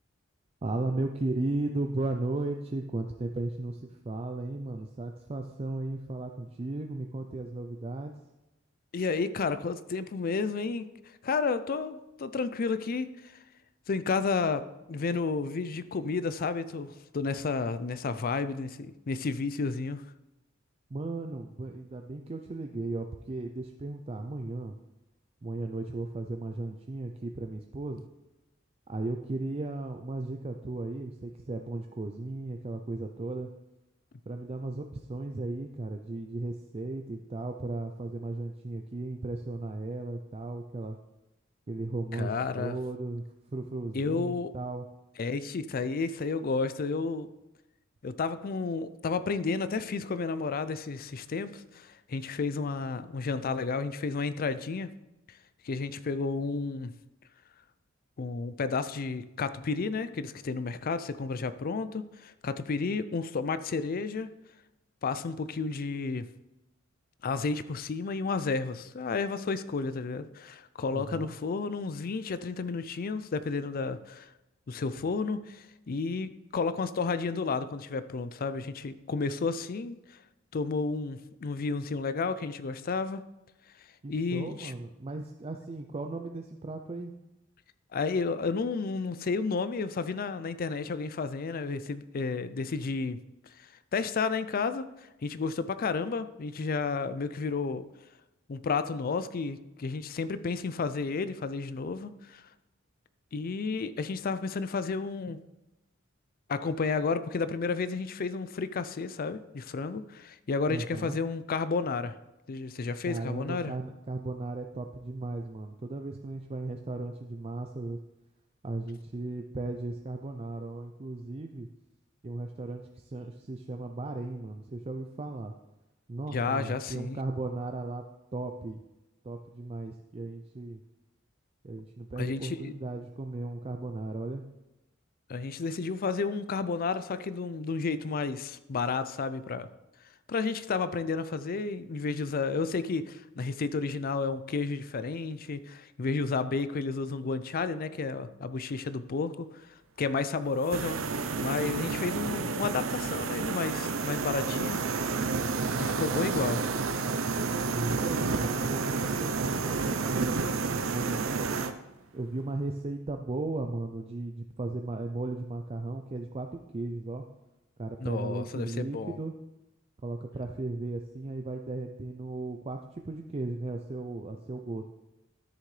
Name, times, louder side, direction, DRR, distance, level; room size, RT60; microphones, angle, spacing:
voice 1, 0.6-8.2 20.9-24.7 25.4-28.0 28.9-33.5 34.3-41.0 41.7-43.2 43.5-44.8 70.9-71.3 84.0-87.1 110.7-111.2 113.1-118.0 118.6-121.7 122.2-125.5 126.1-128.0 128.3-128.8 129.2-130.8 131.6-134.4 157.7-161.5 162.1-166.5 166.7-167.2 167.8-169.3 170.0-174.8, right 2 dB, 30° right, 5 dB, 0.4 m, -36 dB
voice 2, 8.9-10.9 11.2-13.4 13.9-20.0 42.1-42.8 43.9-44.5 45.2-47.3 48.0-54.9 55.6-56.9 58.2-64.3 65.0-66.2 67.2-74.3 74.7-80.2 80.5-83.2 84.1-84.7 87.9-93.2 93.6-94.9 95.2-97.8 98.5-102.4 103.3-105.4 106.5-112.2 112.5-113.7 126.3-127.2 132.2-132.7 135.3-139.7 140.3-151.0 151.4-155.1 155.8-156.6 168.0-169.2, left 4 dB, 45° left, 13 dB, 0.4 m, -32 dB
sound 1, 150.7-161.7, right 4 dB, 70° right, 0.6 m, -30 dB
13.0 x 6.6 x 3.3 m, 0.98 s
head